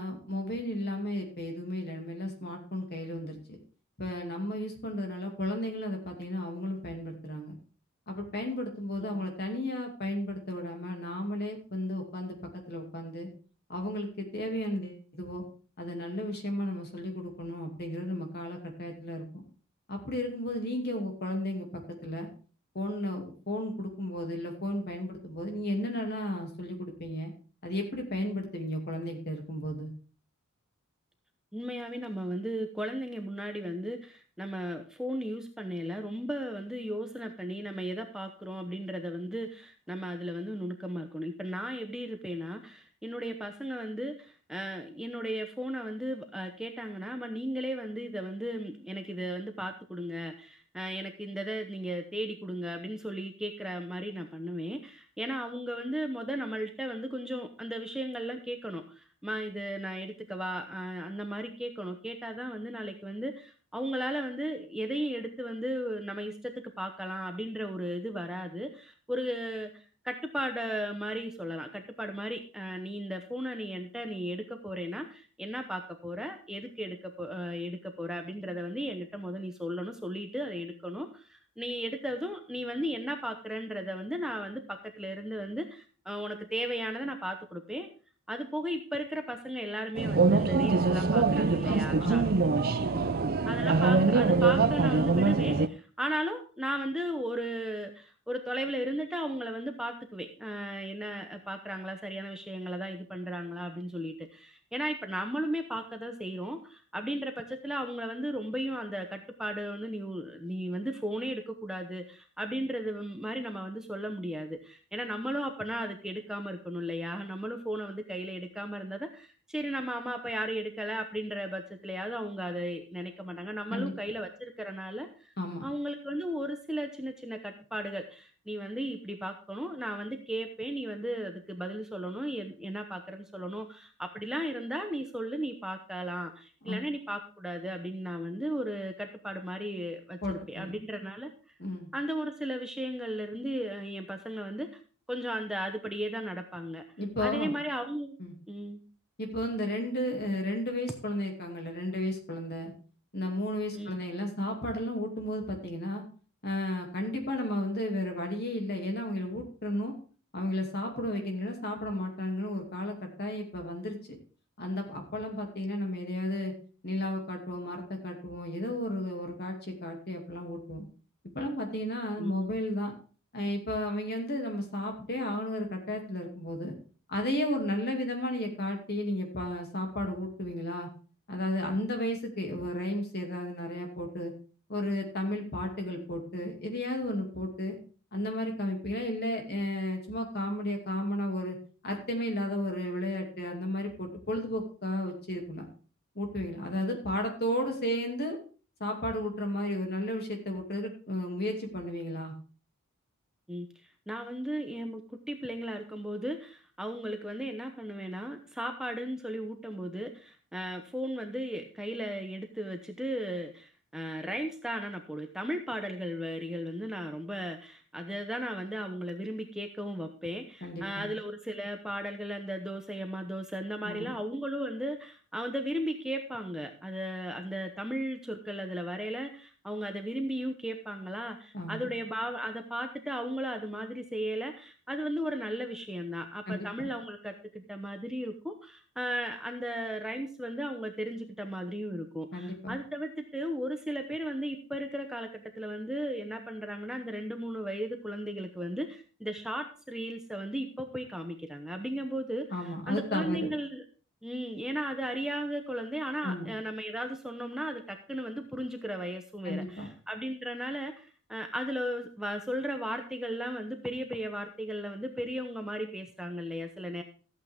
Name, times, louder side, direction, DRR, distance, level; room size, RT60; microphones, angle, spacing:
voice 1, 0.0-3.6 4.0-7.6 8.1-12.3 12.7-13.3 13.7-15.4 15.8-19.4 19.9-21.7 22.0-22.3 22.7-27.3 27.6-29.9 91.6-92.4 93.0-93.2 123.7-123.9 125.4-125.7 136.6-136.8 140.2-140.7 141.6-141.9 147.0-147.6 148.2-148.3 149.2-152.7 153.1-156.0 156.4-159.9 160.3-164.2 164.6-166.5 166.8-170.8 171.3-172.9 173.3-176.7 177.1-180.9 181.3-184.3 184.7-187.8 188.1-191.6 191.8-195.6 196.2-198.4 198.8-202.3 220.6-221.1 223.8-224.1 231.5-231.9 236.5-236.9 242.3-242.8 252.5-253.5 256.2-256.5 259.4-259.9, left 1 dB, 50° left, 3 dB, 2.5 m, -33 dB
voice 2, 31.5-87.9 88.3-92.2 92.5-93.0 93.5-125.3 125.6-141.3 141.9-144.7 145.1-146.8 147.2-148.1 148.5-148.8 153.8-153.9 172.2-172.4 203.5-203.7 204.1-253.8 254.2-267.0, equal, 5° right, 4 dB, 0.9 m, -36 dB
sound 1, 90.0-95.7, right 4 dB, 45° right, 0.5 m, -24 dB
14.0 x 8.4 x 3.6 m, 0.38 s
head